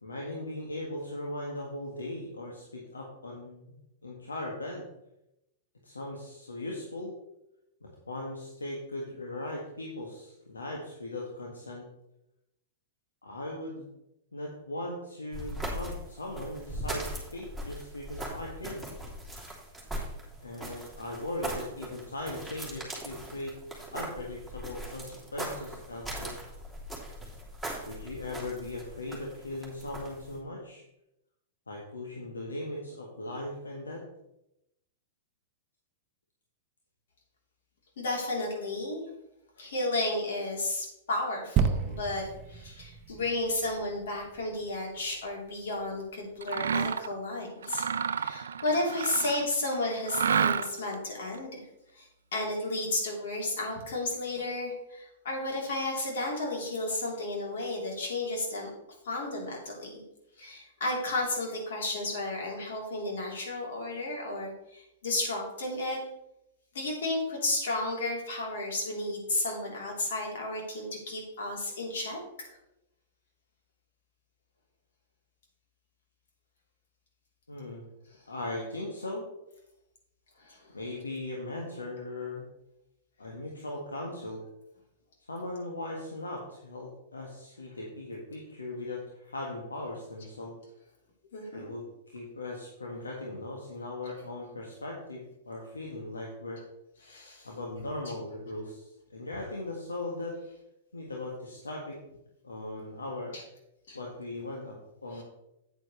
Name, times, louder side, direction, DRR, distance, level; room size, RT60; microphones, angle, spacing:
voice 1, 0.0-3.7 4.0-4.8 5.8-7.1 7.8-11.8 13.2-13.9 14.3-18.9 20.4-23.5 23.9-26.4 27.8-30.8 31.7-34.0 77.5-77.9 78.3-79.2 80.7-82.4 83.2-84.4 85.3-90.5 91.5-96.6 97.4-100.4 100.9-102.0 102.4-103.3 103.9-105.2, left 1 dB, 90° left, -1 dB, 1.6 m, -39 dB
sound 1, 15.3-30.4, right 1 dB, 5° left, 3.2 m, -40 dB
voice 2, 38.0-39.0 39.6-47.9 48.2-51.7 51.9-58.7 59.0-60.0 60.4-66.0 66.7-72.2 72.4-72.6 80.4-80.6 91.3-91.7 97.0-97.5 103.3-103.4 103.9-104.0 105.1-105.2, left 2 dB, 70° left, -2 dB, 3.6 m, -33 dB
sound 2, 41.6-45.1 45.8-45.9, right 7 dB, 35° right, 0.8 m, -32 dB
Mechanisms, 46.4-47.1 47.6-49.5 50.1-50.9, right 7 dB, 75° right, 0.5 m, -30 dB
9.1 x 8.9 x 3.3 m, 0.86 s
hypercardioid pair, 110°, 0 cm